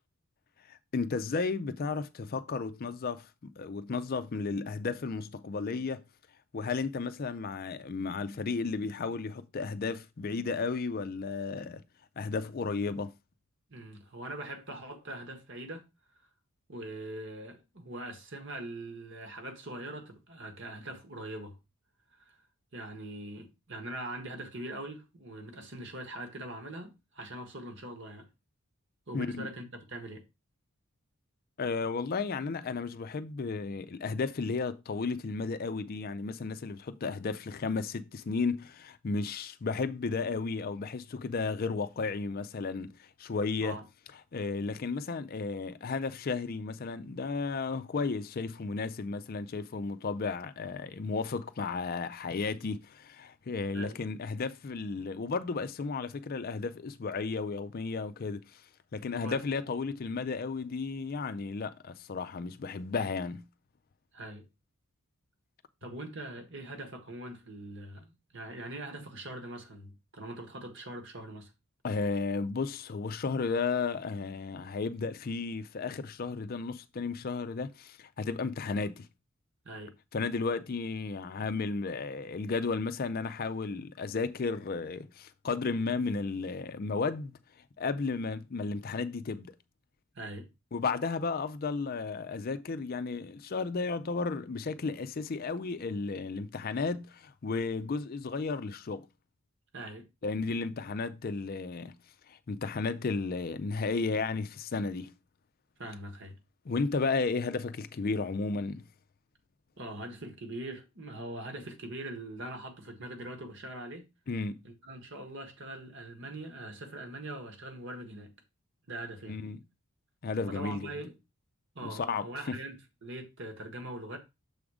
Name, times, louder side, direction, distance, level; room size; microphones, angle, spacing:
voice 1, 0.7-3.3 3.6-6.0 6.5-11.8 12.2-13.1 29.1-29.5 31.6-43.8 44.3-58.6 58.9-63.4 71.8-79.1 80.1-87.4 87.8-89.5 90.7-99.1 100.2-101.9 102.3-105.1 106.7-108.8 114.3-114.6 119.3-119.6 120.2-120.9 121.8-122.6, left 4 dB, 40° left, 0.4 m, -33 dB
voice 2, 13.7-15.9 16.7-21.6 22.1-22.4 22.7-28.3 29.1-30.2 43.6-43.8 53.7-54.0 59.0-59.4 64.1-64.4 65.8-71.5 79.6-79.9 90.1-90.5 99.7-100.0 105.8-106.3 109.8-114.1 114.6-118.3 118.9-119.4 120.5-121.1 121.7-122.7 123.0-124.2, right 1 dB, 55° right, 1.4 m, -42 dB
7.0 x 3.7 x 4.8 m
head